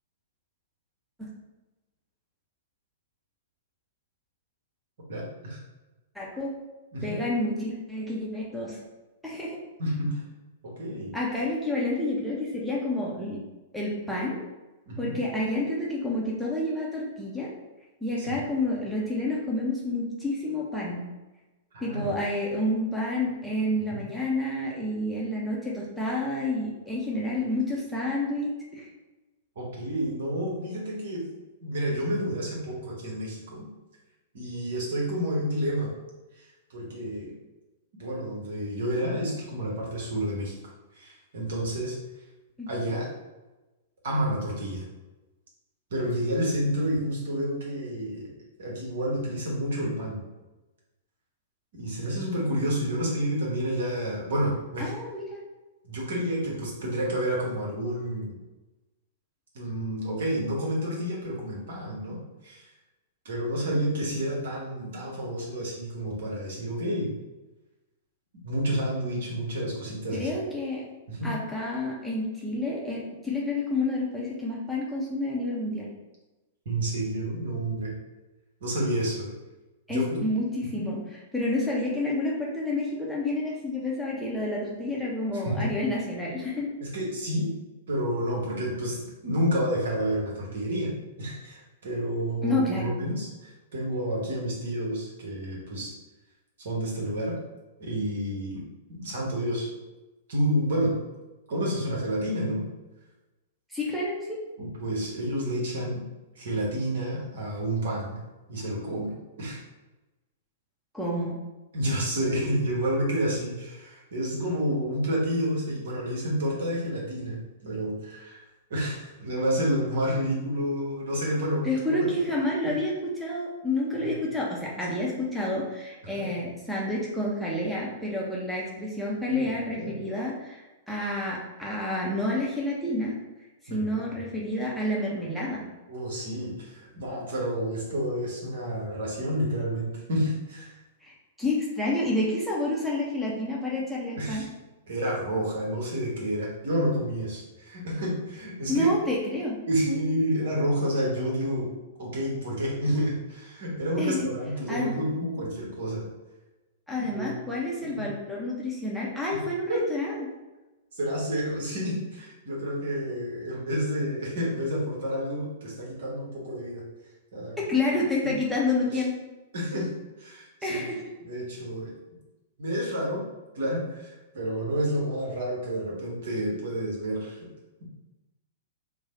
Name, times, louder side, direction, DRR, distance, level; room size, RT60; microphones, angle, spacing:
voice 1, 5.1-5.6 6.9-7.2 9.8-10.2 10.6-11.1 14.9-15.2 18.2-18.4 21.7-22.1 23.9-24.0 29.5-31.2 31.6-33.7 34.3-35.9 36.4-37.3 38.0-40.5 40.9-42.0 42.7-43.1 44.0-44.8 45.9-48.3 48.6-50.2 51.7-54.9 55.8-58.4 59.5-62.7 63.2-67.1 68.4-70.3 71.1-71.3 76.6-77.9 78.6-79.3 79.9-80.2 85.4-85.7 86.8-87.5 87.9-90.9 91.2-95.9 96.6-97.4 97.8-98.6 98.9-99.7 100.3-100.9 101.5-102.6 104.6-106.0 106.3-108.2 108.5-109.6 111.7-118.4 118.7-122.1 122.6-122.7 123.9-124.2 124.8-124.9 126.2-126.3 129.3-129.4 129.7-130.0 133.7-134.2 135.9-140.7 144.2-144.5 144.9-148.9 149.7-151.7 152.0-156.0 157.0-157.3 158.0-158.1 159.3-159.4 159.7-159.9 160.9-166.8 167.3-167.6 168.2-168.3 168.9-169.0 169.5-169.9 170.2-170.8 171.2-171.9 172.6-173.2 173.5-177.4, equal, 60° right, -3 dB, 1.2 m, -29 dB
voice 2, 6.1-6.5 7.0-8.8 9.2-9.6 11.1-13.4 13.7-14.4 15.0-17.5 18.0-21.1 21.8-28.9 42.6-42.7 54.8-55.4 70.1-70.8 71.2-75.9 79.9-86.7 92.4-92.9 103.7-104.4 110.9-111.4 121.6-133.1 133.6-135.6 141.0-144.4 148.7-149.5 154.0-154.3 154.7-155.0 156.9-160.2 167.6-169.1 170.6-171.1, left 1 dB, ahead, -5 dB, 0.7 m, -29 dB
3.2 x 2.3 x 4.1 m, 1.1 s
figure-of-eight pair, 105°, 0 cm